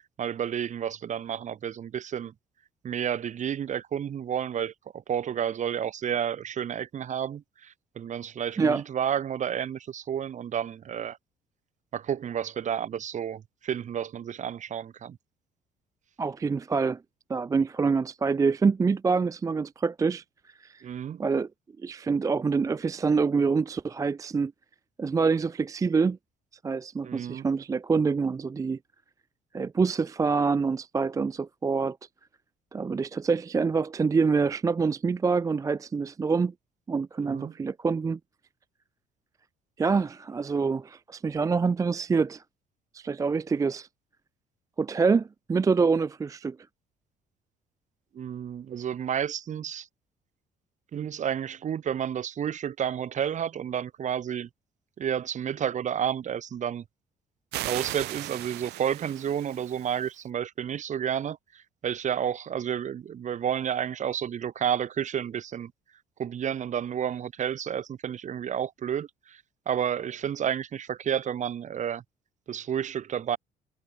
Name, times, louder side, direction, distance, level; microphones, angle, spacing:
voice 1, 0.2-2.3 2.8-11.2 11.9-15.2 20.8-21.2 27.0-27.5 37.2-37.5 48.1-49.9 50.9-54.5 55.0-56.8 57.6-65.7 66.2-72.0 72.5-73.4, right 9 dB, 45° right, 1.7 m, -31 dB
voice 2, 16.2-17.0 17.3-20.2 20.6-20.8 21.2-21.5 21.8-24.5 25.0-26.2 26.6-28.8 29.5-32.0 32.7-36.5 36.9-38.2 39.8-42.4 42.9-43.9 44.8-46.6, right 5 dB, 20° right, 0.4 m, -26 dB
sound 1, 57.5-60.1, right 19 dB, 80° right, 0.5 m, -37 dB
cardioid pair, 110°, 17 cm